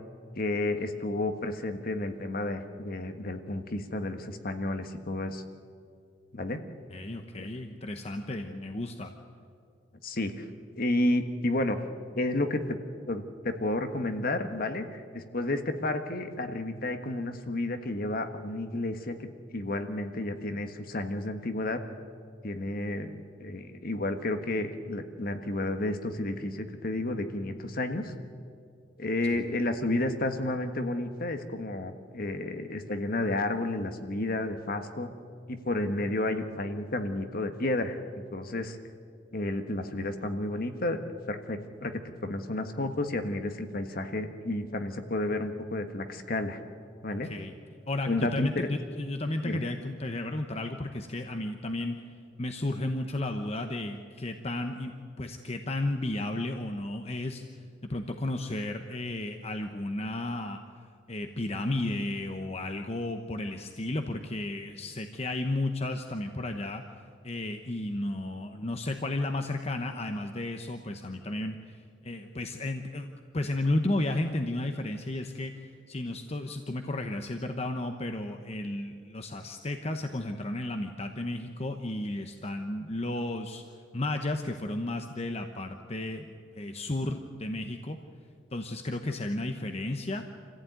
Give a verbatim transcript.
que estuvo presente en el tema de, de, de la conquista de los españoles y todo eso, ¿vale? Ok, ok, interesante, me gusta. Sí, y, y bueno, es lo que te, te puedo recomendar, ¿vale? Después de este parque, arribita hay como una subida que lleva a una iglesia que igualmente ya tiene sus años de antigüedad. Tiene, eh, igual creo que la, la antigüedad de estos edificios que te digo, de quinientos años. Eh, en la subida está sumamente bonita, es como, eh, está llena de árboles, la subida, de pasto, y por el medio hay, hay un caminito de piedra. Entonces, el- la subida está muy bonita, perfecto para que te tomes unas fotos y admires el paisaje, y también se puede ver un poco de Tlaxcala, Ok. ¿vale? Ahora, Un yo dato también te, yo, inter... yo también te quería, te quería preguntar algo porque es que a mí también me surge mucho la duda de qué tan, y, pues, qué tan viable o no es de pronto conocer eh, alguna eh, pirámide o algo por el estilo, porque sé que hay muchas también por allá eh, y no, no sé cuál es la más cercana. Además de eso, pues a mí también eh, pues, en, eh, pues en el último viaje entendí una diferencia y es que, si, no esto- si tú me corregirás si es verdad o no, pero el- los aztecas se concentraron en la mitad de México y están los mayas que fueron más de la parte eh, sur de México. Entonces creo que sí hay una diferencia.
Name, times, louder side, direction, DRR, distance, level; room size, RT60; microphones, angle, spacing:
voice 1, 0.4-5.4 6.3-6.6 7.4-7.5 10.0-10.5 10.8-11.8 12.2-12.6 13.1-14.8 15.1-19.2 19.5-21.8 22.4-28.1 29.0-35.1 35.5-38.8 39.3-41.0 41.3-46.6 47.0-47.3 48.1-48.7 49.4-49.6, left 2 dB, 55° left, 7 dB, 1.5 m, -31 dB
voice 2, 6.9-9.1 29.3-29.4 47.2-47.5 47.9-52.0 52.4-57.4 57.9-60.6 61.1-66.8 67.2-83.6 83.9-88.0 88.5-90.2, left 2 dB, 35° left, 5 dB, 1.0 m, -33 dB
26.0 x 15.0 x 9.3 m, 2.3 s
head